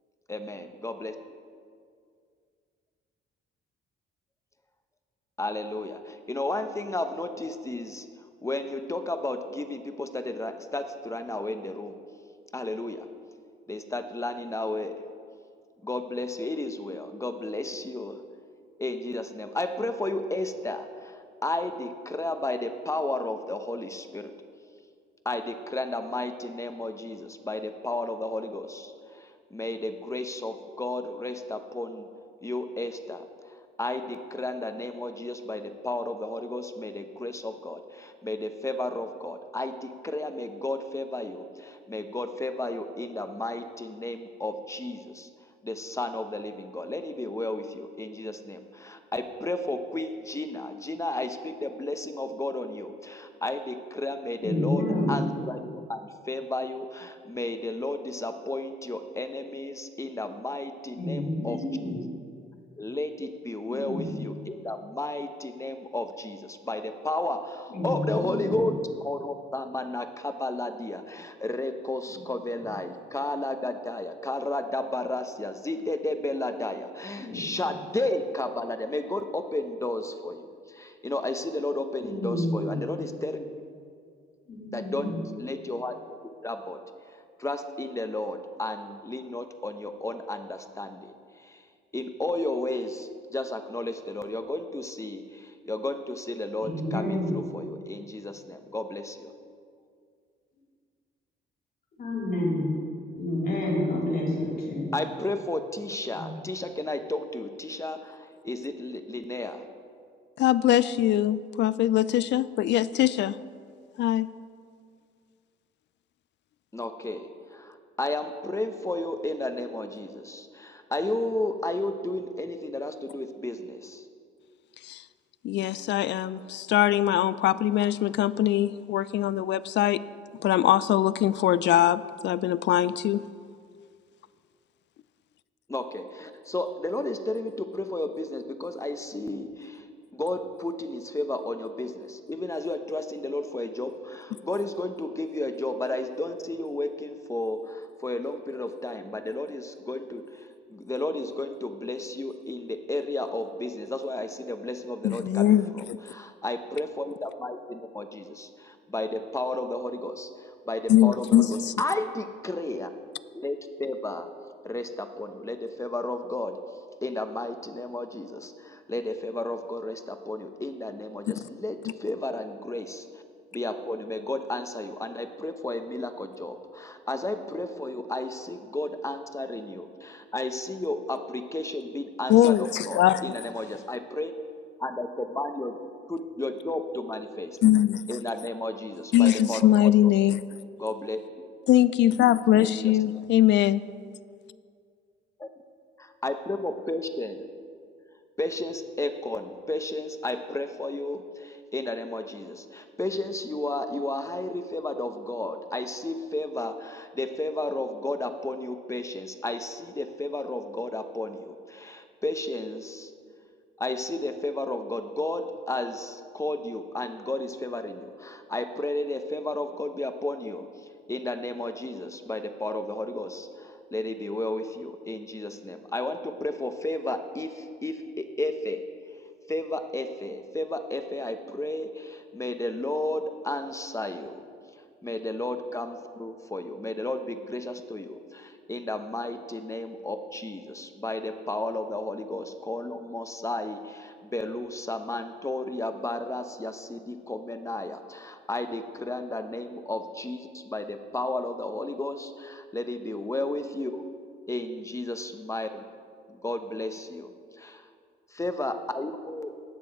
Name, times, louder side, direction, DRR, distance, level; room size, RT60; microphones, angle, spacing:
voice 1, 0.3-1.1 5.4-8.1 8.4-12.0 12.5-13.1 13.7-15.0 15.8-18.2 18.8-24.3 25.2-32.1 32.4-45.3 45.6-54.8 55.1-61.9 62.8-68.7 69.0-83.6 84.7-86.0 86.4-86.8 87.4-91.6 91.9-99.3 104.9-109.6 116.7-124.1 135.7-139.9 140.1-162.9 163.3-164.3 164.6-166.6 167.0-173.2 173.5-179.9 180.3-184.3 184.8-185.7 186.1-187.5 188.1-190.1 190.8-191.2 192.6-193.2 196.2-197.5 198.4-213.1 213.8-220.7 221.1-228.9 229.5-234.3 235.0-254.0 254.5-255.8 256.3-257.9 258.4-259.5, left 2 dB, 15° left, 8 dB, 0.9 m, -33 dB
voice 2, 54.4-55.2 60.9-62.1 63.7-64.3 67.7-68.7 77.2-77.4 77.7-77.8 82.0-82.9 84.5-85.2 96.6-97.4 102.0-102.7 103.2-104.9 106.2-106.3, left 1 dB, 50° left, -3 dB, 3.5 m, -29 dB
voice 3, 110.4-113.4 114.0-114.3 124.8-125.0 125.4-130.0 130.4-133.2 155.0-156.0 160.9-161.7 182.3-183.3 187.6-188.0 189.1-190.4 191.7-193.8, left 13 dB, 65° left, 18 dB, 0.4 m, -22 dB
18.5 x 6.9 x 4.8 m, 2.2 s
cardioid pair, 90°, 20 cm